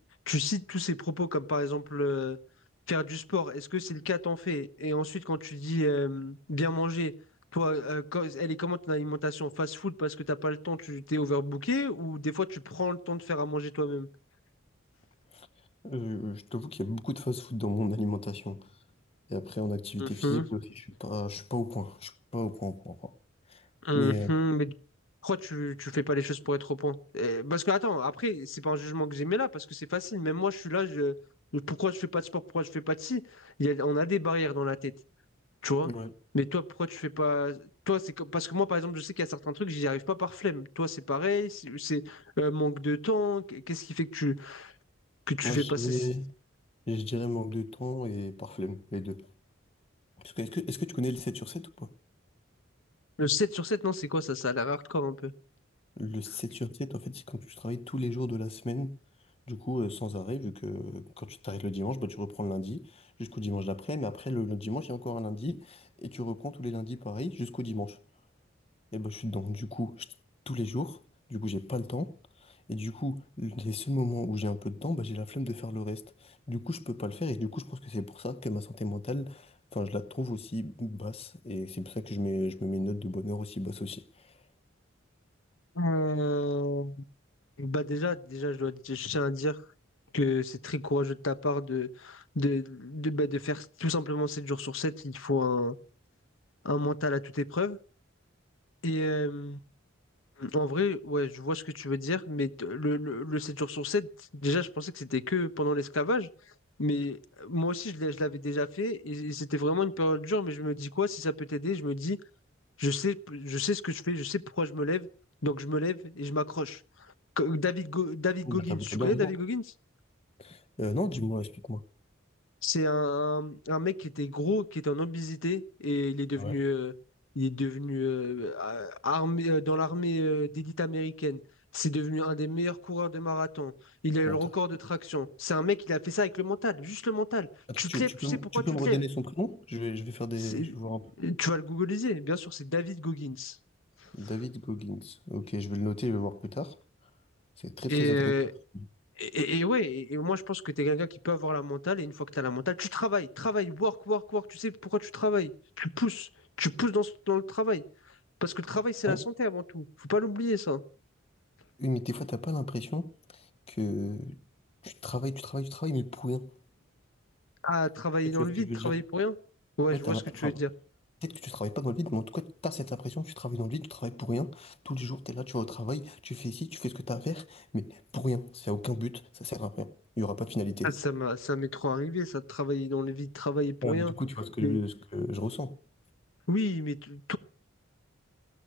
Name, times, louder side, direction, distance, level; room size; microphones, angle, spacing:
voice 1, 0.3-2.4 2.9-7.1 7.5-14.1 20.0-20.5 23.8-24.7 25.2-31.1 31.5-34.9 35.6-35.9 36.3-44.7 45.3-46.0 53.2-55.3 85.7-87.0 87.6-89.6 90.1-95.8 96.6-97.8 98.8-99.6 100.4-106.3 106.8-112.2 112.8-115.1 115.4-116.8 117.4-119.6 122.6-126.9 127.3-131.4 131.7-133.7 134.0-137.5 137.8-138.4 138.8-139.0 140.4-140.7 141.2-143.6 144.2-144.3 147.9-148.5 149.2-155.5 155.8-156.3 156.6-157.8 158.4-160.8 167.6-169.3 169.8-170.7 180.8-184.1 184.6-184.8 186.5-187.4, left 2 dB, 85° left, 1.2 m, -30 dB
voice 2, 15.8-18.7 19.3-23.1 23.5-23.7 23.9-24.3 35.8-36.1 45.4-46.2 46.9-49.2 50.2-51.9 56.0-59.0 59.5-68.0 68.9-70.1 70.5-71.0 71.3-84.3 118.5-119.3 120.4-121.8 126.4-126.6 134.3-134.4 137.7-141.1 144.1-146.8 147.6-148.4 148.7-148.8 159.1-159.2 161.8-164.4 164.8-166.5 168.4-169.0 169.9-170.6 171.2-180.9 183.8-185.8, left 2 dB, 30° left, 1.0 m, -34 dB
17.0 x 13.5 x 6.3 m
head